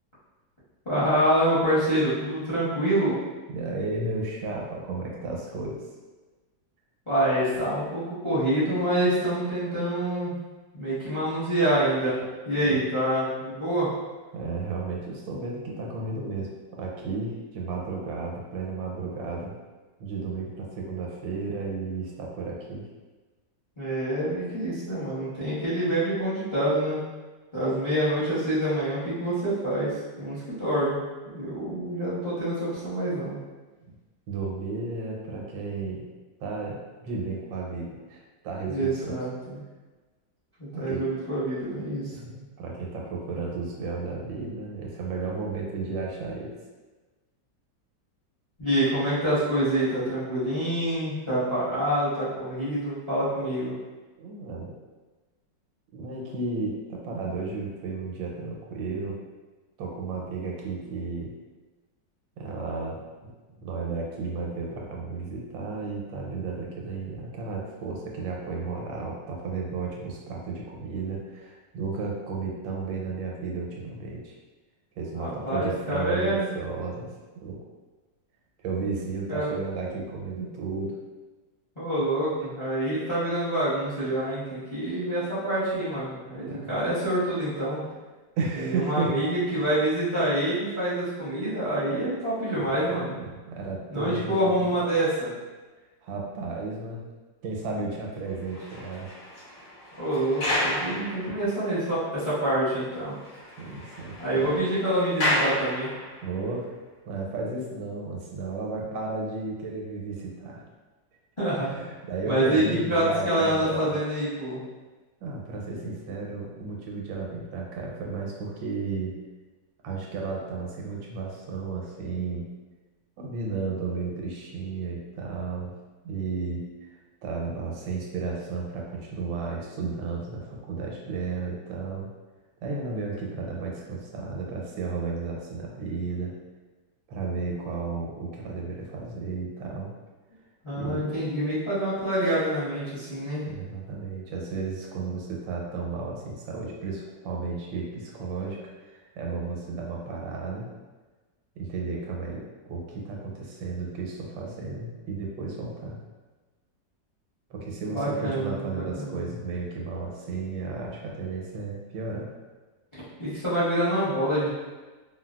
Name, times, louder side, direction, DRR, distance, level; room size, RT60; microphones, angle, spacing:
voice 1, 0.8-3.2 7.1-10.3 10.7-13.9 23.8-27.0 27.5-29.9 30.2-30.9 31.3-33.4 38.7-39.6 40.6-42.1 48.6-53.7 75.1-76.5 79.3-79.5 81.8-87.8 88.5-93.1 93.9-95.3 100.0-103.1 104.2-105.9 111.4-111.7 112.2-114.6 140.6-143.4 157.9-159.2 162.9-164.5, right 1 dB, 30° left, -12 dB, 0.6 m, -26 dB
voice 2, 3.5-5.8 12.6-12.9 14.3-19.5 20.0-22.9 34.3-36.0 36.4-39.1 40.7-41.1 42.1-46.5 54.2-54.7 55.9-59.2 59.8-61.3 62.4-63.3 63.6-74.3 75.0-77.1 77.3-77.6 78.6-81.0 84.0-84.2 84.8-85.1 86.5-86.8 88.4-89.2 89.5-89.6 92.4-94.8 96.0-97.1 97.4-99.1 103.6-104.6 106.2-106.7 107.1-110.6 111.6-113.9 115.2-119.2 119.8-122.5 123.2-125.7 126.0-126.9 127.2-132.1 132.6-136.4 137.1-139.9 140.8-141.1 143.4-148.6 148.9-150.7 151.6-156.0 157.5-162.3, right 4 dB, 85° right, -1 dB, 1.3 m, -33 dB
sound 1, 98.3-101.8 102.3-102.4 102.7-102.8 103.1-106.4, left 1 dB, 85° left, 1.7 m, -31 dB
3.7 x 2.2 x 2.3 m, 1.2 s
omnidirectional pair, 2.0 m